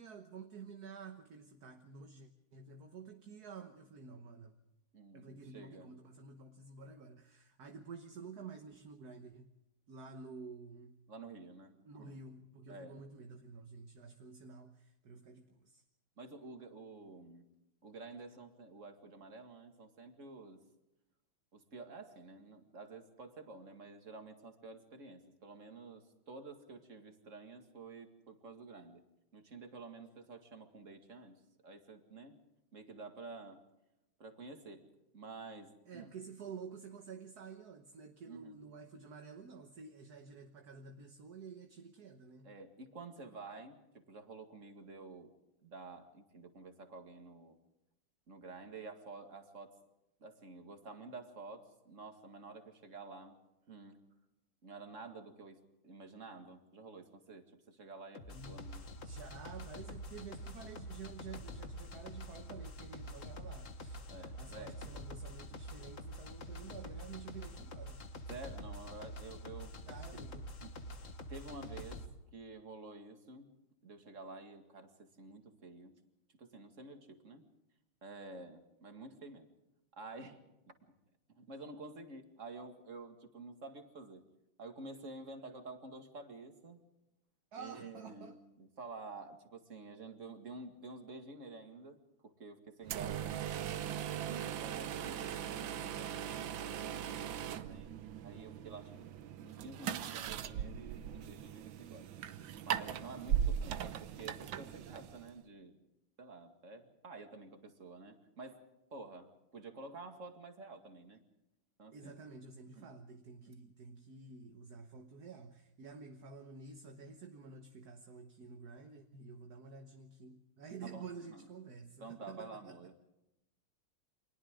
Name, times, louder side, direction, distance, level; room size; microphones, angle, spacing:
voice 1, 0.0-4.6 5.1-9.5 9.9-11.0 11.8-15.8 35.9-42.5 58.3-58.6 59.0-64.0 64.4-68.0 69.8-70.5 87.5-88.4 111.9-122.8, right 5 dB, 50° right, 1.5 m, -50 dB
voice 2, 4.9-5.9 11.1-12.2 12.7-12.9 16.2-17.5 17.8-20.6 21.5-29.0 29.3-32.4 32.7-33.6 34.2-34.9 35.1-36.1 38.2-38.6 42.4-45.3 45.6-47.6 48.3-49.7 50.2-53.4 53.7-54.0 54.6-58.9 64.1-64.8 65.5-65.6 66.8-66.9 68.3-69.8 70.6-70.8 71.3-73.5 73.8-76.0 76.4-77.5 78.0-79.5 79.9-80.7 81.3-84.2 84.6-86.8 87.6-93.4 94.0-99.1 99.4-102.1 102.6-105.8 106.2-111.2 111.8-112.2 112.7-112.9 113.5-113.6 120.8-121.5 122.0-123.0, right 3 dB, 35° right, 2.3 m, -50 dB
real techno, 58.1-72.1, left 1 dB, 40° left, 1.6 m, -46 dB
coffee machine, 92.8-105.4, right 9 dB, 65° right, 1.5 m, -39 dB
30.0 x 25.0 x 3.7 m
omnidirectional pair, 2.4 m